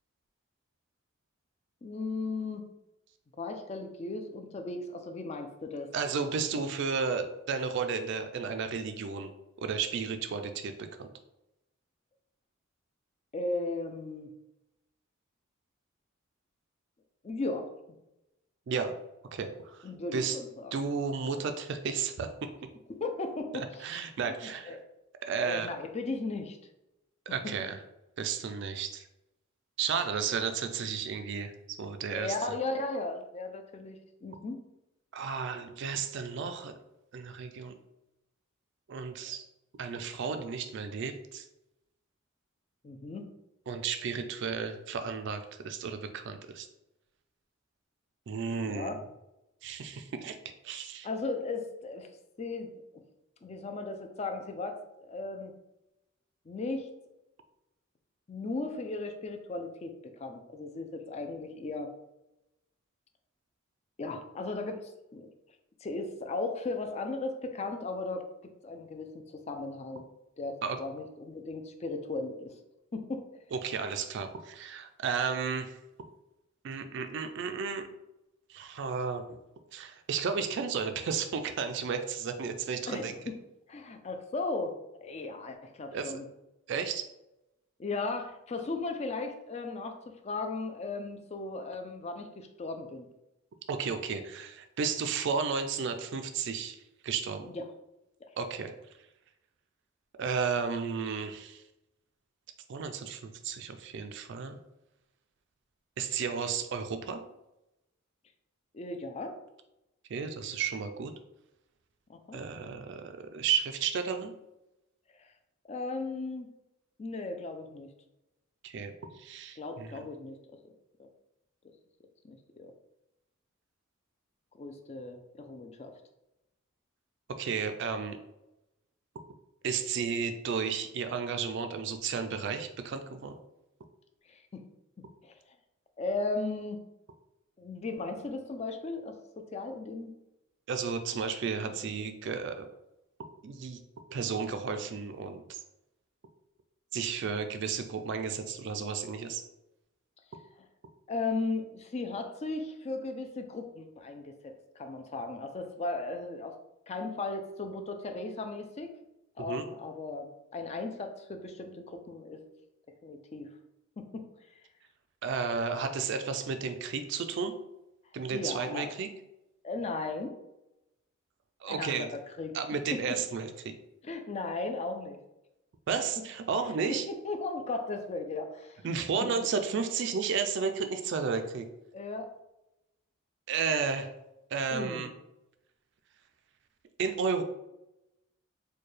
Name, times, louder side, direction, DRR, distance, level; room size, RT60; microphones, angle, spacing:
voice 1, 1.8-2.7 3.4-5.9 13.3-14.3 17.2-17.7 19.8-20.7 22.9-24.0 24.4-24.8 25.4-26.6 27.4-27.5 32.1-34.6 39.2-39.3 42.8-43.3 48.6-48.9 51.0-52.1 52.4-52.7 53.4-55.5 56.5-56.9 58.3-61.9 64.0-65.3 65.8-70.0 70.4-72.5 72.9-73.3 82.9-83.4 83.7-86.3 87.8-93.1 97.5-97.6 108.7-109.4 112.1-112.4 115.2-115.3 115.7-116.5 117.0-117.9 119.6-120.4 121.0-121.1 122.2-122.7 124.6-125.9 134.3-134.6 135.0-135.3 136.0-136.8 137.6-140.1 151.1-156.6 156.9-158.9 159.4-162.4 163.0-163.5 164.0-164.2 168.3-168.9 169.6-170.4 171.7-172.1 172.4-172.6 172.9-173.2 174.0-175.2 176.9-179.3 181.9-182.3 184.7-185.1, left 3 dB, 30° left, 6 dB, 0.4 m, -36 dB
voice 2, 5.9-9.3 9.6-11.1 18.7-19.0 19.3-20.4 20.7-22.5 23.5-24.8 25.2-25.7 27.3-27.8 28.2-29.1 29.8-32.3 35.1-36.7 37.1-37.7 38.9-39.4 39.8-41.4 43.7-46.7 48.3-49.0 49.6-50.4 50.6-51.1 70.6-70.8 73.5-75.7 76.6-77.9 78.5-79.2 79.7-83.1 85.9-86.2 86.7-87.1 93.7-96.8 97.0-97.5 98.4-98.7 100.1-101.6 102.7-104.6 106.0-107.2 110.1-111.1 112.3-114.3 118.6-120.1 127.4-128.2 129.6-133.4 140.7-142.7 143.4-143.8 144.1-145.6 146.9-149.4 159.5-159.6 165.2-167.5 168.1-169.1 171.6-172.1 172.5-173.7 175.9-177.0 178.8-181.7 183.5-184.1 184.5-185.1 187.0-187.4, right 5 dB, 60° right, 7 dB, 0.3 m, -33 dB
4.4 x 2.2 x 3.2 m, 0.90 s
head